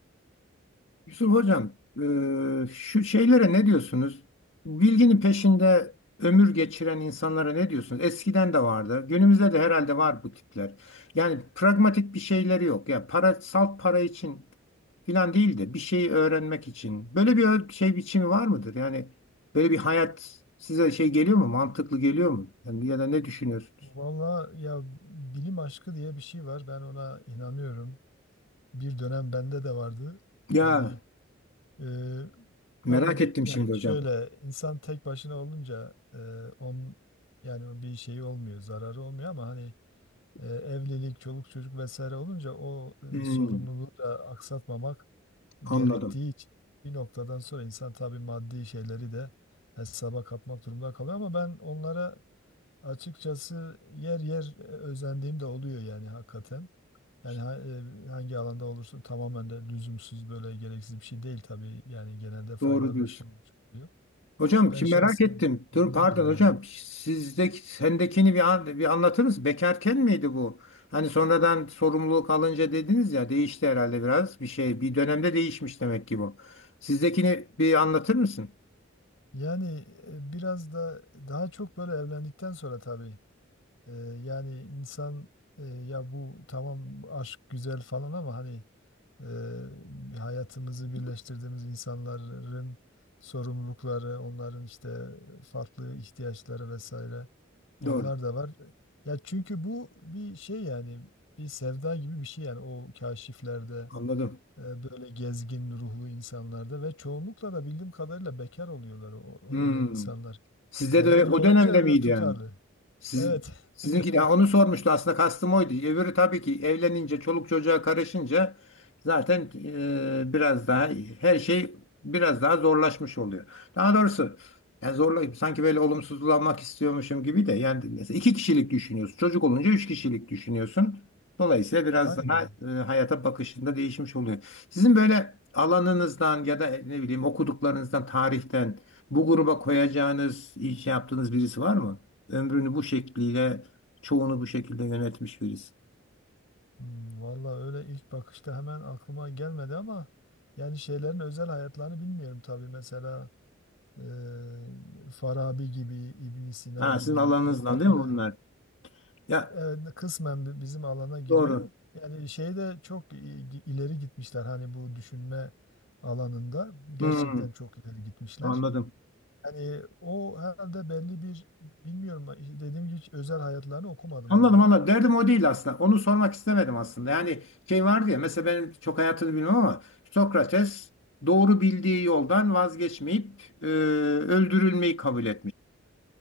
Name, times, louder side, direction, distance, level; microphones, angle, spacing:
voice 1, 1.1-4.2 4.7-5.9 6.2-14.4 15.1-19.1 19.5-23.7 30.5-31.0 32.8-34.0 43.1-43.7 45.7-46.1 62.6-63.2 64.4-78.5 97.8-98.1 103.9-104.4 109.5-110.1 110.7-112.3 113.0-113.3 113.8-124.5 124.8-131.0 131.4-138.8 139.1-142.0 142.3-143.6 144.0-145.7 156.8-158.3 159.3-159.5 161.3-161.7 167.0-167.5 168.4-168.8 174.3-180.9 181.2-185.5, left 2 dB, 65° left, 1.8 m, -24 dB
voice 2, 23.8-28.0 28.7-30.2 30.6-31.0 31.8-32.5 32.9-36.9 37.4-39.7 40.4-45.0 45.6-46.3 46.8-49.3 49.8-52.2 52.8-56.7 57.2-63.3 63.7-63.9 64.7-65.1 65.7-66.5 79.3-83.2 83.9-85.3 85.6-88.6 89.2-92.8 93.2-97.3 97.8-98.7 99.0-101.1 101.4-103.9 104.6-110.4 110.9-112.5 113.1-114.2 132.0-132.5 146.8-150.1 150.6-153.3 154.0-158.1 159.5-161.7 161.9-165.5 166.0-168.6 169.4-174.8, left 2 dB, 80° left, 4.5 m, -36 dB
head